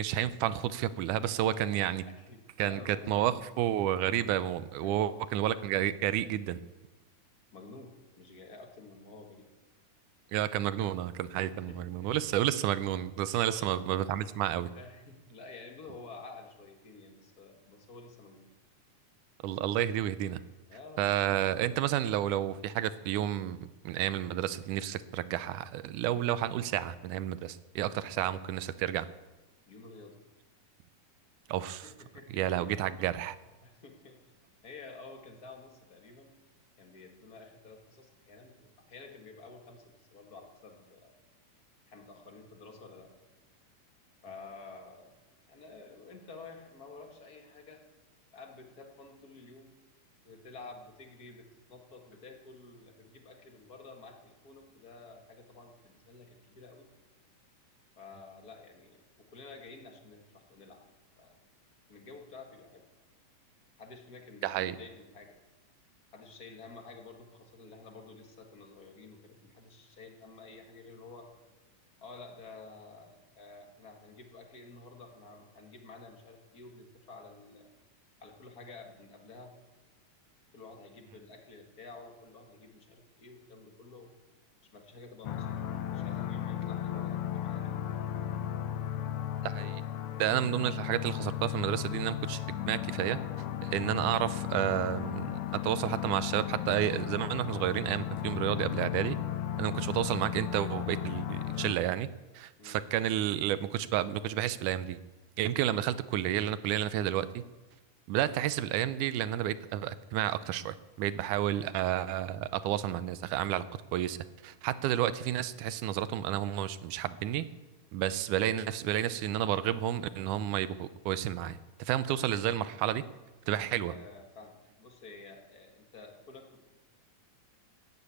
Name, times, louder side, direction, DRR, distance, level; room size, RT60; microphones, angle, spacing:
voice 1, 0.0-2.0 2.6-6.6 10.3-14.7 19.4-20.4 21.0-23.6 23.9-29.1 31.5-31.9 32.3-33.4 64.4-64.8 89.4-89.8 90.2-93.2 93.6-99.2 99.6-102.1 102.3-105.0 105.4-107.4 108.1-113.6 113.9-114.2 114.4-117.5 117.9-123.0 123.5-123.9, right 12 dB, 80° right, 15 dB, 2.1 m, -31 dB
voice 2, 1.6-3.3 4.8-5.2 7.5-9.5 11.5-12.1 13.4-13.8 14.7-18.5 20.7-21.1 28.1-28.4 29.7-30.2 31.8-32.6 33.0-33.1 33.6-34.2 34.6-36.3 36.8-41.1 41.9-43.1 44.2-45.1 45.5-47.8 48.3-49.7 50.2-56.9 58.0-60.9 61.2-61.4 61.9-62.9 63.8-65.4 66.1-71.3 72.0-77.7 78.2-79.5 80.5-84.1 84.7-85.6 85.9-88.0 99.7-99.9 102.6-102.8 105.7-105.8 111.5-111.8 123.8-126.7, left 3 dB, 35° left, 3 dB, 1.8 m, -50 dB
was that really you, 85.2-101.7, left 10 dB, 80° left, 1.3 m, -35 dB
15.0 x 9.5 x 8.6 m, 1.1 s
omnidirectional pair, 3.6 m